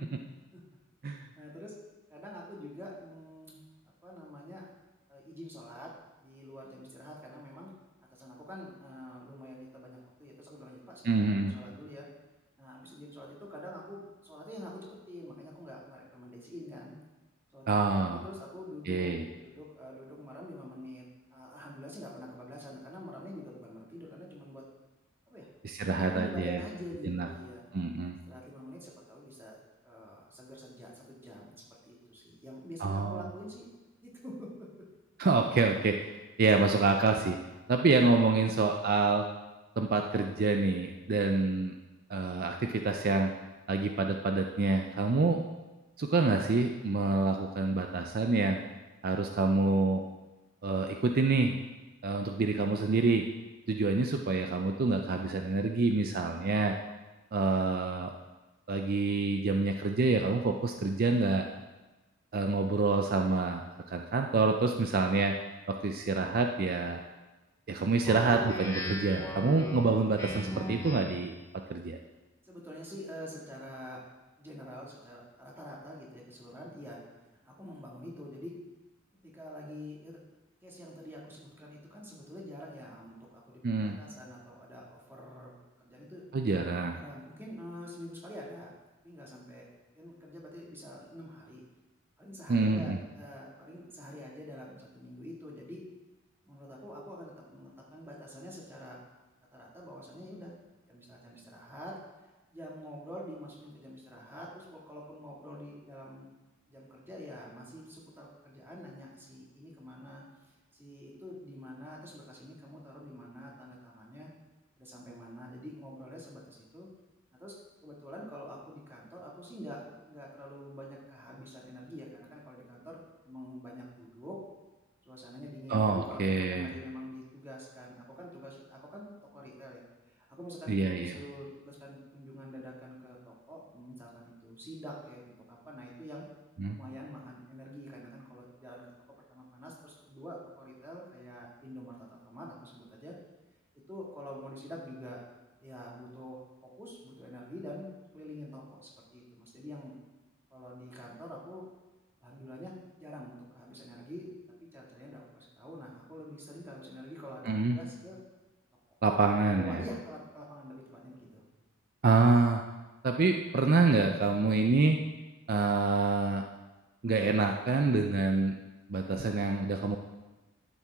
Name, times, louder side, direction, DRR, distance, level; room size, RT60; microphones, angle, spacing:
voice 1, 1.4-1.7 2.1-3.6 4.0-4.7 5.1-5.9 6.2-7.7 8.1-12.1 12.6-17.0 17.5-17.8 18.1-19.1 19.4-21.0 21.3-24.6 25.3-25.5 25.9-27.6 28.3-29.6 29.8-31.5 31.8-33.7 34.0-34.7 72.4-74.0 74.4-78.5 79.2-80.2 80.6-86.2 86.9-88.7 89.0-89.7 89.9-91.6 92.2-95.8 96.5-99.0 99.5-100.5 100.9-106.3 106.7-114.3 114.8-116.9 117.4-117.5 117.8-123.0 123.2-124.4 125.0-129.8 130.1-136.2 136.7-143.1 143.9-145.2 145.6-149.9 150.5-151.6 152.2-152.7 153.0-154.3 154.6-158.2 159.5-161.4, equal, 10° right, -4 dB, 2.0 m, -46 dB
voice 2, 11.0-11.5 17.7-18.2 18.9-19.2 25.6-26.6 27.0-27.3 27.7-28.2 32.8-33.2 35.2-36.1 36.4-37.4 37.7-39.2 39.8-41.7 42.1-43.3 43.7-45.4 46.0-48.6 49.0-50.0 50.6-51.6 52.0-53.2 53.7-56.8 57.3-58.1 58.7-61.4 62.3-65.4 65.7-67.0 67.7-71.3 71.7-72.0 83.6-84.0 86.3-87.0 92.5-93.0 125.7-126.7 130.7-131.2 136.6-136.8 157.5-157.8 159.0-159.8 162.0-162.6 163.0-165.0 165.5-166.4 167.0-168.6 168.9-170.0, right 3 dB, 50° right, 4 dB, 0.5 m, -27 dB
Speech synthesizer, 68.0-71.4, left 1 dB, 15° left, 1.0 m, -38 dB
12.0 x 7.3 x 3.6 m, 1.1 s
head